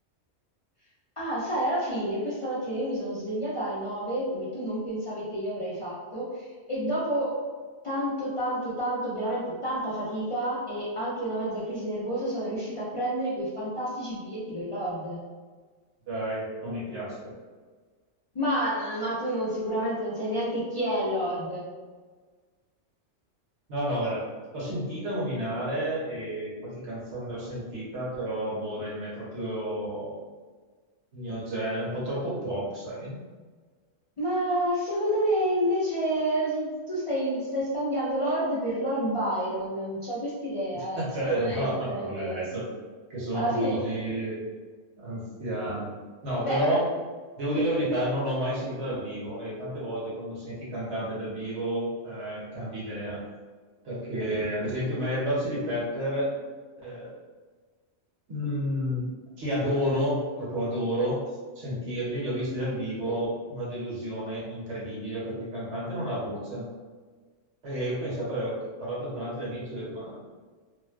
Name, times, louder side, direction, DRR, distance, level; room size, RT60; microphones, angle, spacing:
voice 1, 1.2-7.4 7.8-15.2 18.3-21.7 34.2-42.5 43.3-43.8 46.4-46.7, right 1 dB, 55° left, -10 dB, 0.3 m, -29 dB
voice 2, 16.1-17.3 23.7-24.2 24.5-30.1 31.1-33.2 40.9-42.6 43.1-44.4 45.0-45.9 46.2-46.8 47.4-53.2 53.8-56.3 56.8-57.1 58.3-59.1 59.4-61.2 61.5-66.7 67.6-70.2, equal, 70° right, -7 dB, 1.2 m, -31 dB
2.5 x 2.0 x 2.4 m, 1.4 s
omnidirectional pair, 1.3 m